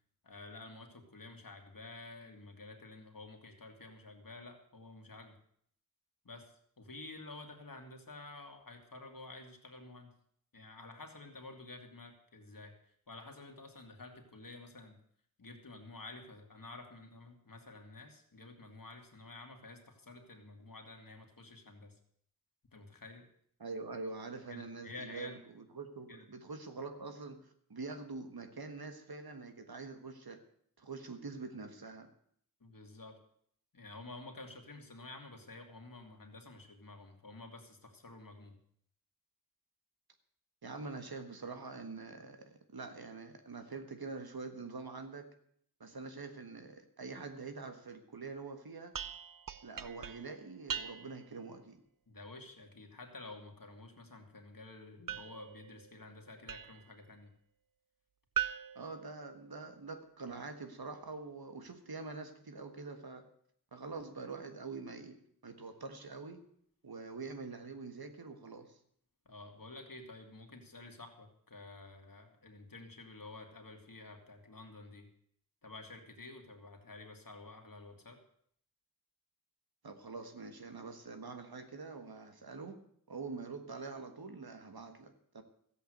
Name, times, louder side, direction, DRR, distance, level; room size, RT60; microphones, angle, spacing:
voice 1, 0.2-5.4 6.2-10.1 10.5-15.0 15.4-22.0 22.7-23.2 24.5-25.4 26.1-26.2 32.6-33.2 33.7-38.6 52.1-57.3 69.3-75.1 75.6-78.2, left 2 dB, 65° left, 4 dB, 2.2 m, -51 dB
voice 2, 23.6-30.4 30.8-32.1 40.6-45.3 45.8-48.9 49.6-51.8 58.7-63.2 63.7-66.4 66.8-68.8 79.8-82.8 83.1-85.4, right 4 dB, 85° right, 7 dB, 1.6 m, -45 dB
sound 1, 48.9-51.3 55.1-57.0 58.4-59.8, right 9 dB, 65° right, 0.5 m, -41 dB
14.0 x 8.1 x 7.9 m, 0.65 s
wide cardioid pair, 50°, 36 cm